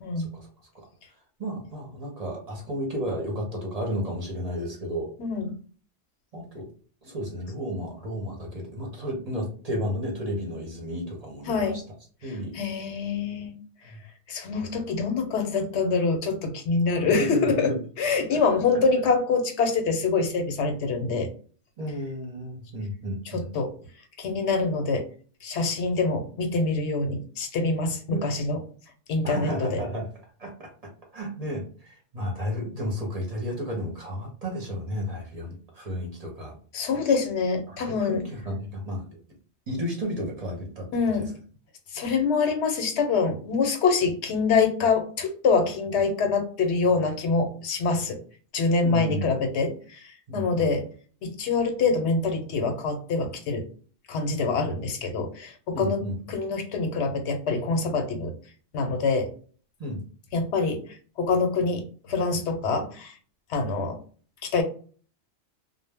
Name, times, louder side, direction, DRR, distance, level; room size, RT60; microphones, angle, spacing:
voice 1, 0.2-0.5 0.7-0.9 1.4-5.1 6.3-6.7 7.0-11.8 12.2-12.5 13.9-14.0 17.0-17.8 18.3-18.4 18.7-18.8 21.8-23.5 25.6-25.7 28.1-28.3 29.2-30.1 30.4-30.7 31.1-36.5 37.7-39.1 39.7-41.3 48.8-49.3 50.3-50.7 55.7-56.4 59.8-60.0, equal, 40° right, 0 dB, 0.7 m, -32 dB
voice 2, 5.2-5.5 11.5-11.8 12.5-13.6 14.3-17.7 18.0-21.3 23.3-23.7 24.2-25.1 25.4-28.6 29.1-29.8 36.7-38.2 40.9-41.3 41.9-48.2 48.5-50.8 51.2-53.7 54.1-56.0 56.3-58.3 58.7-59.3 60.3-60.8 61.2-63.1 63.5-64.0 64.4-64.6, left 4 dB, 80° left, 5 dB, 0.9 m, -25 dB
2.1 x 2.0 x 3.3 m, 0.41 s
omnidirectional pair, 1.1 m